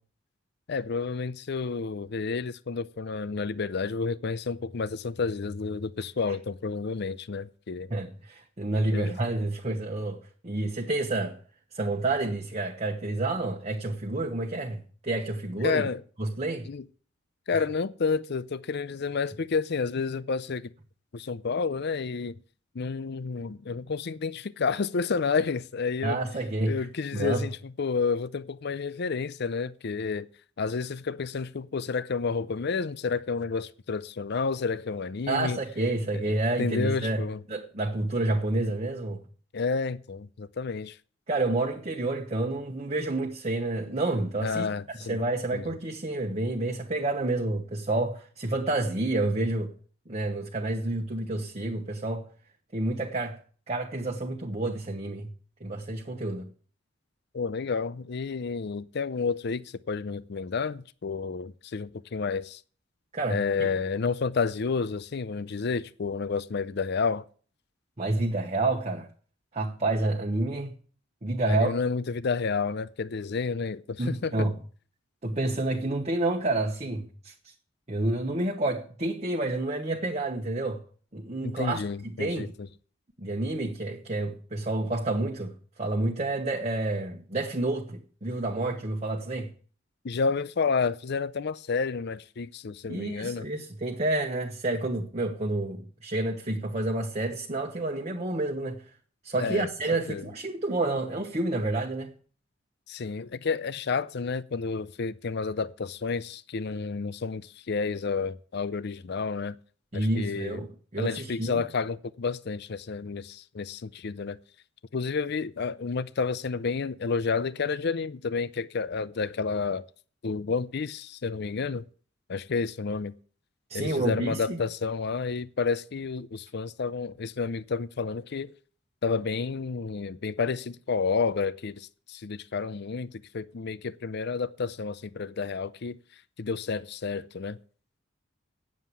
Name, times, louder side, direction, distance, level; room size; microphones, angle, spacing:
voice 1, 0.7-7.9 8.9-9.1 15.6-16.0 16.7-16.9 17.5-20.7 21.1-22.4 22.7-26.2 26.7-30.3 30.6-35.6 36.1-37.4 39.5-41.0 44.4-45.2 45.5-45.7 57.3-62.6 63.3-67.2 71.5-74.5 81.4-82.7 90.0-93.5 99.4-99.7 100.1-100.3 102.9-109.6 109.9-110.6 111.0-114.4 114.9-119.8 120.2-121.8 122.3-123.1 123.7-128.5 129.0-136.0 136.4-137.6, left 5 dB, 55° left, 0.5 m, -30 dB
voice 2, 7.9-11.4 11.7-15.9 16.2-16.7 26.0-26.8 27.1-27.5 35.3-39.2 41.3-49.7 50.1-52.3 52.7-53.4 53.7-55.3 55.6-56.5 63.1-63.7 68.0-69.1 69.5-70.7 71.2-71.7 74.0-74.5 75.2-77.5 77.9-80.8 81.1-82.5 83.2-85.5 85.8-89.5 92.9-98.8 99.2-102.1 109.9-110.7 110.9-111.6 123.7-124.6, right 2 dB, 35° right, 1.1 m, -29 dB
9.3 x 7.4 x 8.3 m
head